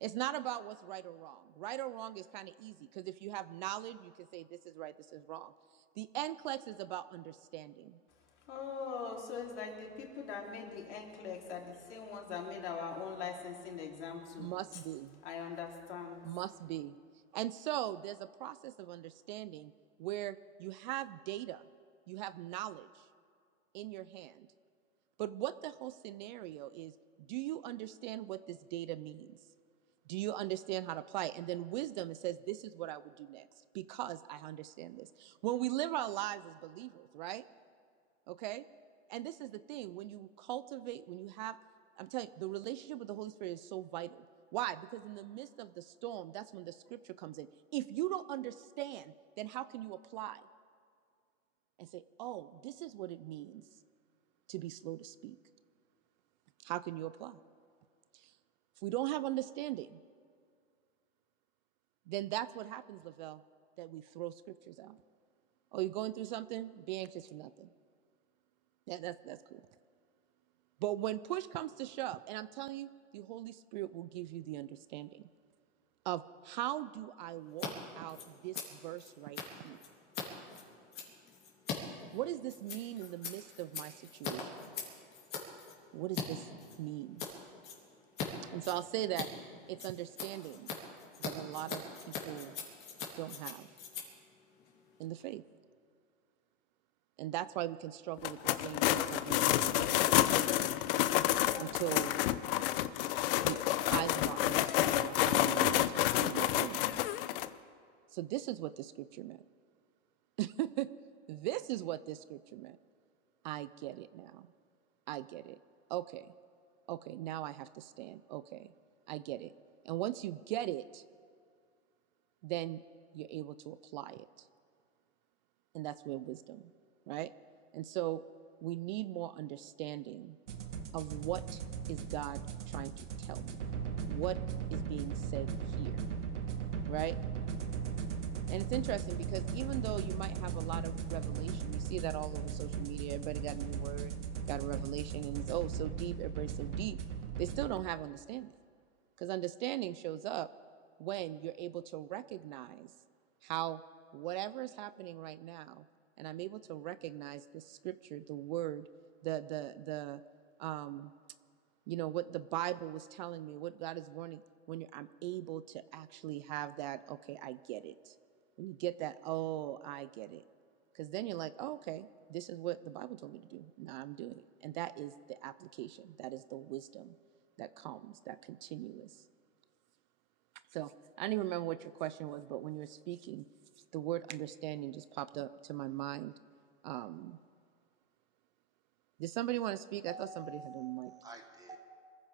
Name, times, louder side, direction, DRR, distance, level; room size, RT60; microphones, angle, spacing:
voice 1, 0.0-5.5 6.0-8.0 14.4-15.2 16.2-17.0 17.3-19.7 20.0-21.6 22.1-23.1 23.7-24.5 25.2-26.9 27.3-29.4 30.1-33.5 33.7-37.4 38.3-38.6 39.1-41.6 42.0-44.3 44.5-50.5 51.8-53.6 54.5-55.4 56.6-57.4 58.1-58.3 58.8-60.0 62.1-63.4 63.8-65.0 65.7-67.7 68.9-69.6 70.8-75.2 76.0-79.8 82.1-84.7 85.9-86.5 86.8-87.3 88.5-89.3 89.7-90.8 91.2-92.5 93.2-93.7 95.0-95.4 97.2-100.3 101.6-102.2 103.4-103.6 103.9-107.0 108.1-109.4 110.4-110.9 111.3-112.8 113.4-114.5 115.1-115.6 115.9-116.3 116.9-118.7 119.1-119.5 119.8-121.0 122.4-122.8 123.1-124.5 125.7-126.7 127.1-127.3 127.7-128.2 128.6-130.4 130.9-131.6 131.9-132.9 133.2-133.6 134.1-134.4 134.7-136.0 136.9-137.2 138.5-144.1 144.5-147.0 147.4-148.5 149.2-150.5 151.0-152.9 153.4-153.8 154.1-155.9 156.2-158.9 159.2-160.2 160.6-161.1 161.9-164.4 164.7-168.1 168.6-170.4 170.9-177.2 177.6-179.2 180.7-180.9 181.2-183.5 183.9-186.3 186.8-187.4 189.2-191.1, right 15 dB, 45° right, 17 dB, 0.4 m, -40 dB
voice 2, 8.5-14.5 15.2-16.3, left 6 dB, 75° left, -1 dB, 3.7 m, -42 dB
Scissors, 77.5-77.7 78.0-86.3 86.6-87.3 87.6-88.3 88.5-95.3, left 6 dB, 30° left, 3.3 m, -42 dB
sound 1, 98.2-107.5, left 14 dB, 50° left, 0.8 m, -29 dB
sound 2, 130.5-147.7, right 7 dB, 85° right, 1.5 m, -38 dB
voice 3, 190.1-191.8, right 2 dB, 10° right, 5 dB, 1.2 m, -49 dB
26.0 x 14.5 x 3.5 m, 2.2 s
hypercardioid pair, 135°, 35 cm